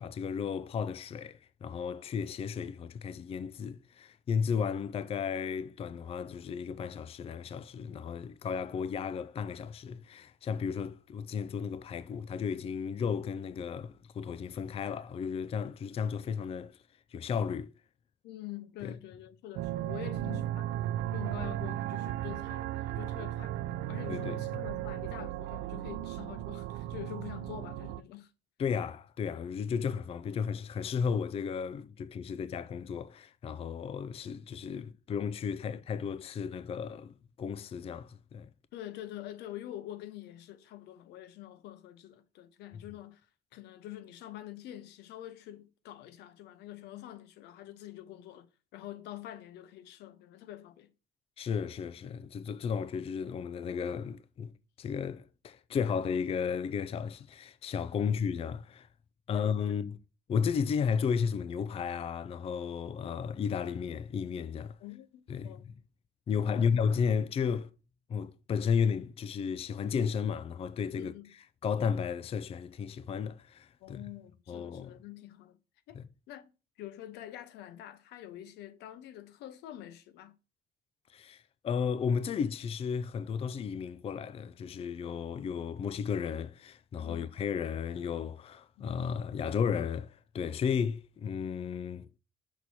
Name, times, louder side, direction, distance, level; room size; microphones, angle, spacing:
voice 1, 0.0-16.8 17.1-17.7 18.8-18.9 24.1-24.4 28.6-38.5 51.4-58.9 59.3-60.0 60.3-64.8 65.3-65.7 66.3-67.7 68.1-74.0 74.5-75.0 75.9-76.0 81.1-92.1, left 6 dB, 35° left, 0.5 m, -34 dB
voice 2, 18.2-20.8 21.1-23.5 23.9-28.3 35.6-35.7 38.7-43.2 43.5-48.5 48.7-50.9 59.3-59.5 64.8-65.6 66.5-66.8 71.0-71.3 73.8-75.6 75.9-76.0 76.3-76.5 76.8-80.4 87.0-87.3 88.8-89.0, left 13 dB, 80° left, 0.8 m, -46 dB
sound 1, 19.6-28.0, right 13 dB, 80° right, 0.5 m, -35 dB
6.2 x 4.1 x 6.1 m
cardioid pair, 110°, 17 cm